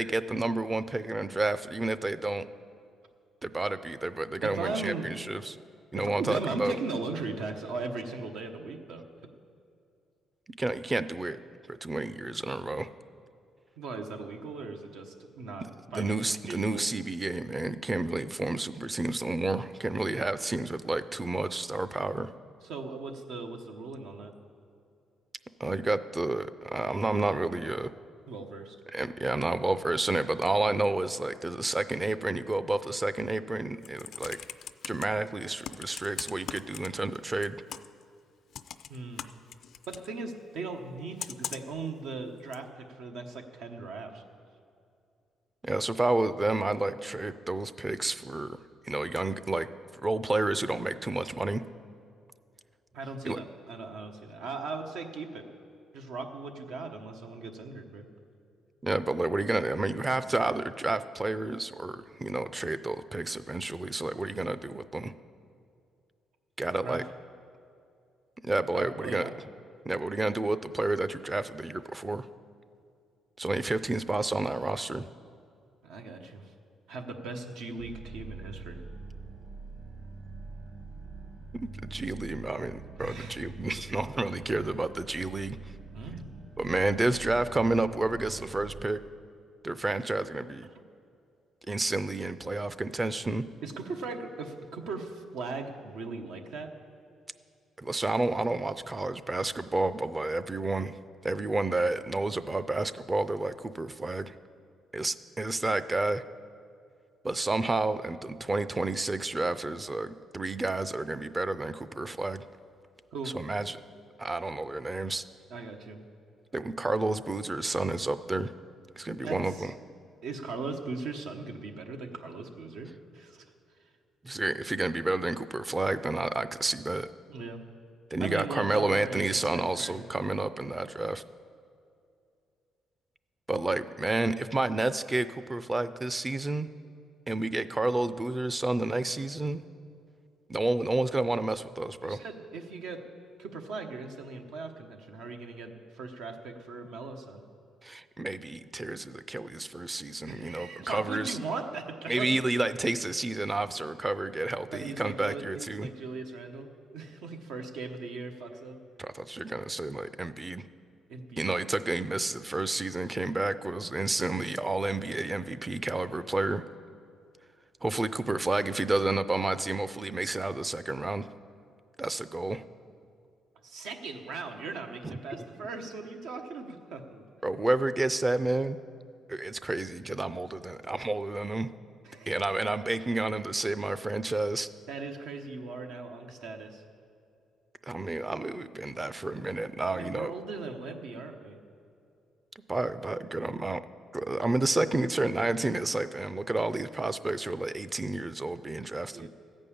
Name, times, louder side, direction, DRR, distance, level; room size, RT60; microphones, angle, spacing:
voice 1, 0.0-2.5 3.4-5.6 5.9-6.8 10.6-11.4 11.7-12.9 15.9-22.3 25.6-27.9 28.9-34.4 34.8-37.6 45.6-48.6 48.8-49.7 50.0-51.6 53.2-53.4 58.8-65.1 66.6-67.0 68.4-69.3 69.9-72.3 73.4-75.1 81.6-85.7 86.6-89.0 89.6-90.7 91.7-93.4 97.8-101.0 101.2-104.3 104.9-106.2 107.2-112.4 113.3-113.8 114.2-115.2 116.5-118.5 119.0-119.7 124.2-127.1 128.1-131.2 133.5-136.7 137.3-139.6 140.5-142.2 147.8-151.4 152.1-155.9 159.0-160.6 161.4-166.6 167.8-171.3 172.0-172.6 175.0-175.4 177.4-178.8 179.3-181.7 182.3-184.7 187.9-190.3 192.7-193.8 194.1-199.3, right 2 dB, 20° right, 13 dB, 0.4 m, -30 dB
voice 2, 4.4-5.1 6.0-9.0 13.8-16.8 22.6-24.3 28.3-28.7 38.9-39.2 39.9-44.2 52.9-55.4 55.9-58.1 66.8-67.0 68.7-69.3 75.8-76.5 76.9-78.8 83.0-83.5 85.9-86.3 93.6-96.7 113.1-113.3 115.5-116.0 119.2-119.7 120.2-123.4 127.3-127.6 128.2-130.0 142.0-143.0 143.4-147.4 150.2-152.3 154.7-158.8 161.1-161.5 173.6-177.3 182.0-182.6 184.9-186.8 189.9-191.6 199.1-199.3, right 4 dB, 85° right, 4 dB, 1.0 m, -38 dB
Computer keyboard, 33.6-35.0 35.6-37.2 37.4-38.0 38.5-40.1 41.2-41.8 42.5-42.6, left 9 dB, 65° left, 0.4 m, -40 dB
sound 1, 77.8-88.9, right 3 dB, 40° right, 1.1 m, -44 dB
14.0 x 5.4 x 8.5 m, 2.4 s
cardioid pair, 90°, 0 cm